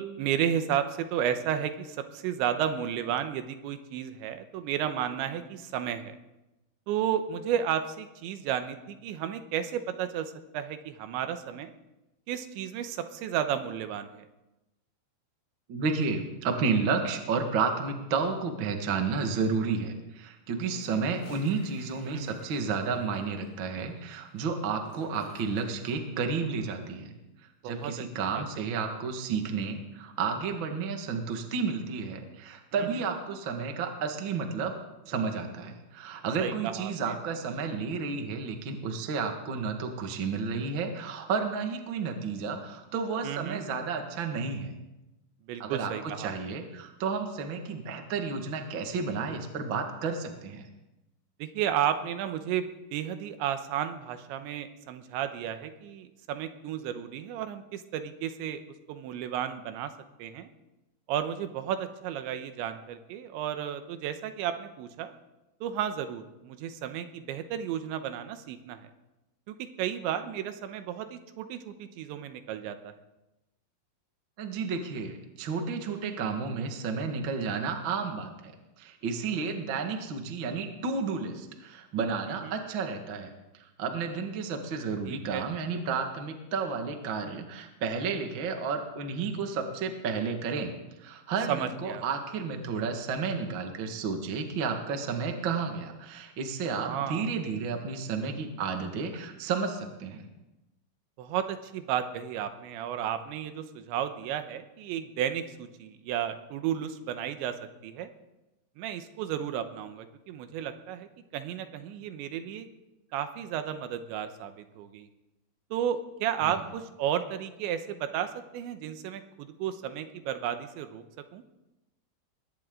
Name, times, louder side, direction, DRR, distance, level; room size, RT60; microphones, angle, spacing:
voice 1, 0.0-6.2 6.9-11.7 12.3-14.3 22.1-22.4 27.6-27.9 28.3-28.9 32.8-33.0 36.4-37.2 43.2-43.6 45.5-46.5 51.4-58.6 58.9-59.9 60.2-60.5 61.1-65.1 65.6-68.9 69.5-72.9 82.3-82.6 85.1-85.4 91.5-92.0 96.8-97.3 101.2-108.1 108.8-112.7 113.1-115.1 115.7-121.0 121.3-121.4, right 9 dB, 85° right, 9 dB, 3.3 m, -33 dB
voice 2, 15.7-27.1 27.6-34.7 35.1-44.7 45.6-50.7 74.4-78.5 78.8-83.3 83.6-90.7 91.0-100.3 116.4-116.6, right 5 dB, 60° right, 4 dB, 1.2 m, -32 dB
Gurgling / Toilet flush, 20.6-26.0, left 1 dB, 45° left, 7.0 m, -54 dB
21.5 x 17.0 x 3.9 m, 0.98 s
omnidirectional pair, 5.2 m